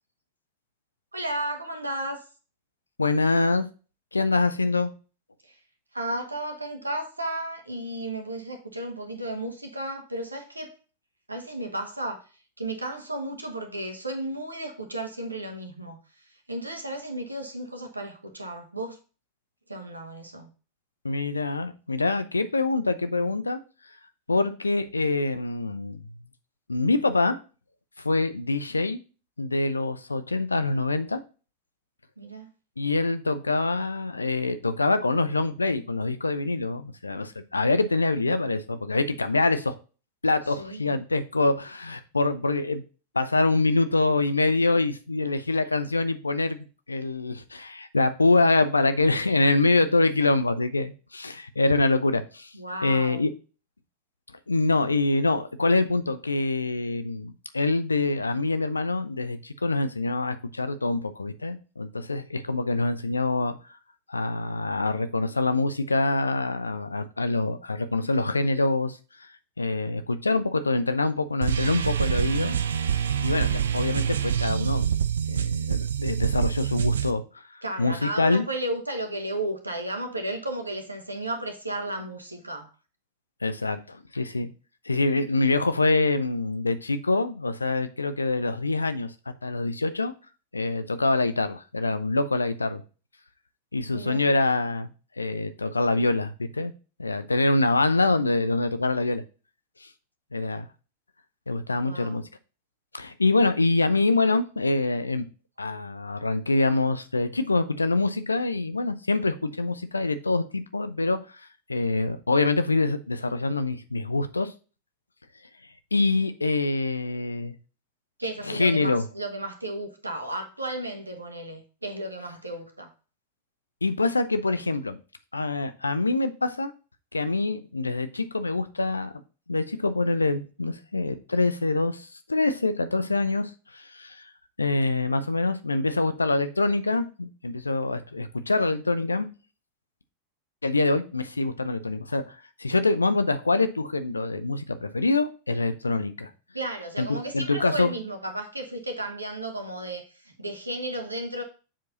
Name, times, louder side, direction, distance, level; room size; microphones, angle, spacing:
voice 1, 1.1-2.2 5.4-5.5 5.9-10.7 11.3-12.2 12.6-16.0 16.5-19.0 19.7-20.5 32.2-32.5 40.6-41.0 52.5-53.3 77.6-82.7 93.9-94.3 101.8-102.2 118.2-122.9 146.5-151.4, right 1 dB, 80° right, 1.6 m, -33 dB
voice 2, 3.0-3.6 4.1-4.9 21.0-23.6 24.3-26.1 26.7-27.4 28.0-29.0 29.4-31.2 32.8-39.7 40.2-42.8 43.1-52.5 52.8-53.3 54.5-63.5 64.1-69.0 69.6-72.5 73.2-74.9 75.3-77.2 77.8-78.4 83.4-84.5 84.9-89.1 89.4-90.1 90.5-92.8 93.7-94.9 95.2-96.7 97.0-99.2 99.8-99.9 100.3-100.7 101.5-102.2 102.9-105.2 105.6-111.2 111.7-114.5 115.9-117.5 118.5-119.0 123.8-125.0 125.3-126.7 127.1-129.1 129.5-134.3 134.6-139.3 140.6-146.3 147.0-147.9, left 3 dB, 80° left, 0.7 m, -25 dB
sound 1, 71.4-77.1, right 8 dB, 65° right, 0.5 m, -26 dB
7.4 x 4.7 x 3.9 m
figure-of-eight pair, 90°, 0 cm